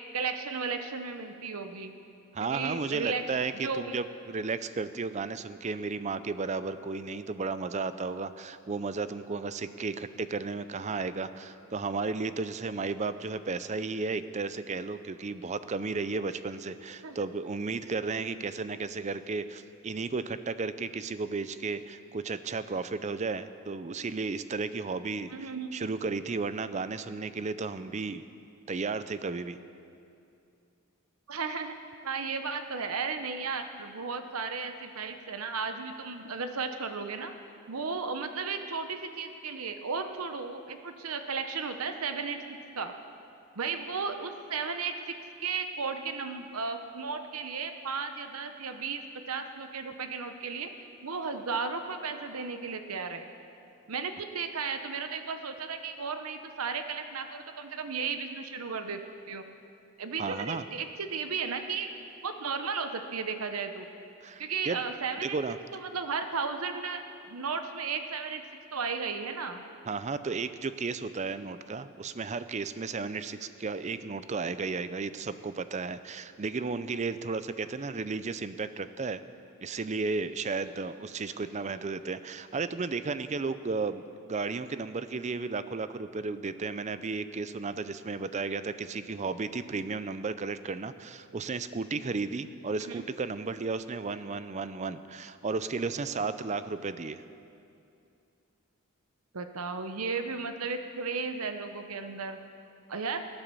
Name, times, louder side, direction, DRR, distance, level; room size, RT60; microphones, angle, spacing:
voice 1, 0.1-1.9 2.4-3.2 3.5-3.9 17.0-17.2 25.3-25.7 31.3-31.7 32.0-37.3 37.7-42.9 43.6-50.7 51.0-53.2 53.9-59.4 60.0-61.9 62.2-63.9 64.4-65.4 65.7-68.4 68.7-69.6 92.8-93.0 99.3-102.4 102.9-103.2, right 5 dB, 80° right, 7 dB, 0.8 m, -34 dB
voice 2, 2.3-28.3 28.7-29.6 60.2-60.6 64.2-64.8 65.2-65.6 69.8-79.2 79.6-97.2, right 4 dB, 30° right, 13 dB, 0.5 m, -34 dB
19.0 x 9.1 x 6.9 m, 2.6 s
head